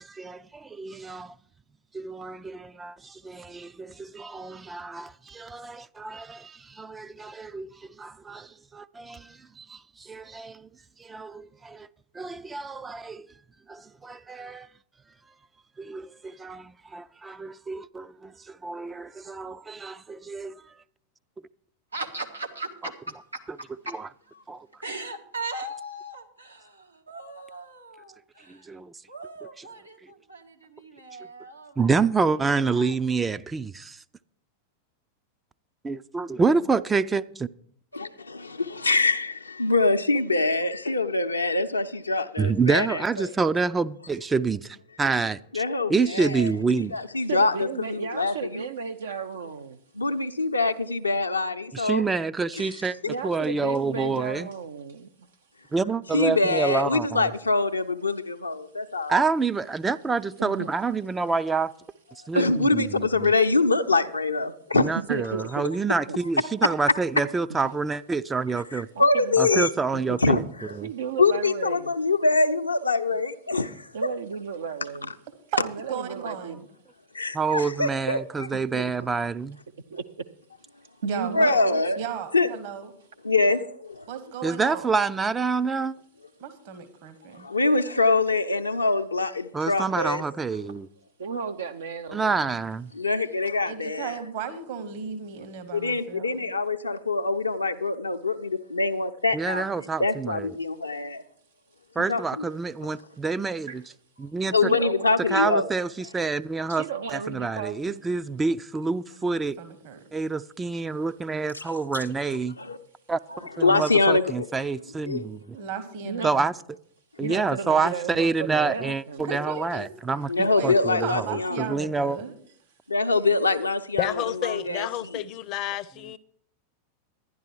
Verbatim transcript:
Be like, hey, you know, did Lauren get any rest today? This is what all we got. Jill and I got it when we were together. We could talk about just about things, share things, you know, kind of really feel like a support there. We would sit down and have conversation with Mister Boyer about the messages. Them hoes learn to leave me at peace. Where the fuck K K? Bruh, she bad. She over there mad. That's why she dropped us. That hoe, I just told that whole bitch should be tied. It should be weak. She dropped us. Y'all should have been made y'all room. Booty me, she bad because she bad body. So she mad because she said for your old boy. Them hoes left me alone. We just like to troll them and bully them hoes. That's all. I don't even. That's what I just told him. I don't even know why y'all. Booty me told us Renee, you look like Ray though. No, how you not cute? She talking about take that filter off Renee picture on your filter. A filter on your picture. Booty me told us you bad. You look like Ray. Somebody do look like Ray. What's going on? Hoes mad because they bad body. Y'all, yeah. Y'all, hello. Yes. What's going on? Is that on? Fly not down there? My stomach cramping. We was trolling and them hoes blocked. Well, somebody on her page. Them hoes got mad on Nah. They, they got mad. Why you gonna leave me in there by myself? Then they always try to pull, oh, we don't like Brooke. No, Brooke be the main one. That yeah, that whole talk too much. First of all, because when they made it, me and so Takala said what she said, me and her laughing about it. It's this big slew-footed, ate a skin looking asshole Renee. Motherfucking face to me. So I, yeah, so I stayed in there and pulled that whole right. And I'm gonna keep fucking with the hoe. Cause leave me alone. That hoe built like Laciana. That hoe say, that hoe said you lied. She.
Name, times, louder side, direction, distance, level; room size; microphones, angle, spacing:
voice 1, 0.0-1.3 1.9-7.7 8.0-10.7 11.0-11.9 12.1-13.3 13.7-14.7 15.8-20.6 24.5-24.7 28.5-28.9 31.8-34.0 35.8-37.5 42.4-45.6 45.9-47.0 51.7-53.0 53.2-54.5 55.7-57.3 59.1-61.7 62.3-63.1 64.8-68.9 69.4-70.4 70.8-70.9 77.3-79.6 84.4-85.9 89.5-90.9 92.1-92.9 99.3-100.5 102.0-103.8 104.2-104.6 105.3-106.8 107.1-109.6 110.1-112.6 113.1-113.2 113.6-115.4 116.2-116.5 117.2-122.2, right 4 dB, 15° right, 0.4 m, -27 dB
voice 2, 21.9-24.5 24.8-28.7 29.1-33.0, right 2 dB, 85° right, 1.5 m, -39 dB
voice 3, 37.9-43.4 45.5-48.7 49.9-52.1 52.5-52.7 56.1-59.2 62.3-64.9 68.7-69.7 70.2-70.8 71.2-73.9 77.1-78.5 81.3-82.0 82.3-82.5 83.2-84.1 87.4-90.2 92.9-94.2 95.7-101.2 102.1-102.5 104.5-105.6 111.5-112.8 113.3-114.5 115.0-115.3 120.3-121.7 122.9-125.2, left 3 dB, 80° left, 0.6 m, -24 dB
voice 4, 47.3-49.8 53.1-55.3 60.4-60.7 65.1-65.7 66.1-66.2 68.9-69.7 69.9-70.2 70.8-71.9 73.9-75.1 75.6-76.6 78.5-78.9 79.9-80.3 81.0-81.8 91.2-92.6 103.7-103.8 104.7-105.1 106.7-108.0 116.0-116.3 117.2-119.3, right 6 dB, 65° right, 0.5 m, -34 dB
voice 5, 75.9-76.6 81.0-81.5 82.0-82.9 84.1-84.9 86.4-87.5 93.7-96.5 109.6-110.0 115.5-116.5 119.2-119.8 120.5-122.4, right 7 dB, 50° right, 1.3 m, -35 dB
voice 6, 124.0-126.2, left 13 dB, 40° left, 0.6 m, -30 dB
11.0 x 11.0 x 4.5 m
figure-of-eight pair, 90°, 0 cm